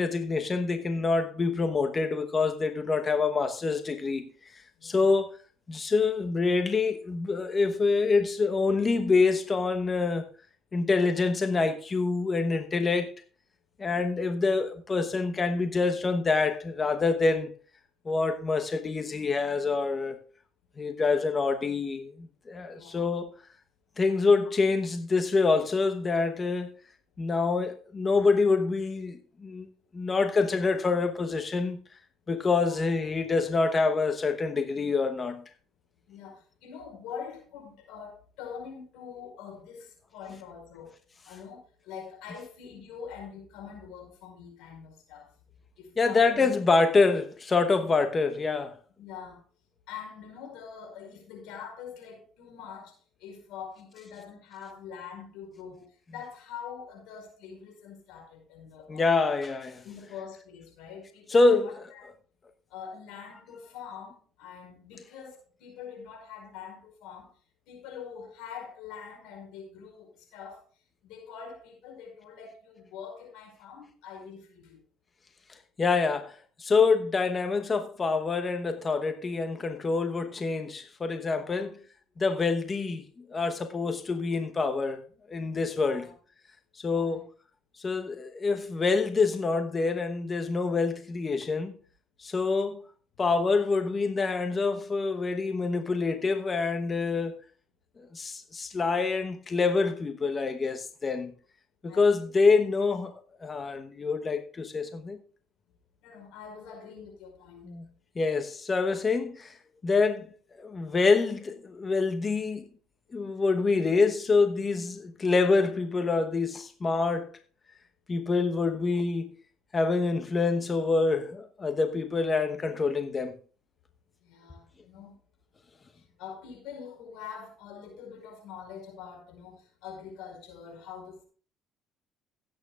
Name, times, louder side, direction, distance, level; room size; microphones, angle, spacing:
voice 1, 0.0-5.3 5.7-10.3 10.7-13.1 13.8-17.5 18.1-20.2 20.8-23.3 24.0-26.7 27.2-29.7 29.9-31.8 32.3-35.4 46.0-48.8 58.9-59.8 61.3-61.7 75.5-81.8 82.2-83.0 83.3-85.0 85.3-86.1 86.7-87.2 87.8-91.7 92.2-92.8 93.2-97.3 98.1-101.3 101.8-103.1 103.4-105.2 107.7-107.8 108.2-110.3 110.6-112.7 113.1-117.3 118.1-119.3 119.7-123.4, left 4 dB, 35° left, 1.0 m, -26 dB
voice 2, 4.8-5.2 13.9-14.2 22.7-23.1 32.5-32.8 36.1-40.9 41.2-45.3 45.8-46.6 47.8-47.9 49.0-49.4 49.9-59.1 59.8-62.1 62.7-67.3 67.7-70.6 71.0-74.8 81.3-81.7 85.7-86.1 86.9-87.3 101.9-102.1 106.0-107.7 124.2-125.2 125.9-131.3, left 7 dB, 80° left, 5.0 m, -44 dB
17.0 x 9.0 x 2.4 m
supercardioid pair, 80°, 0 cm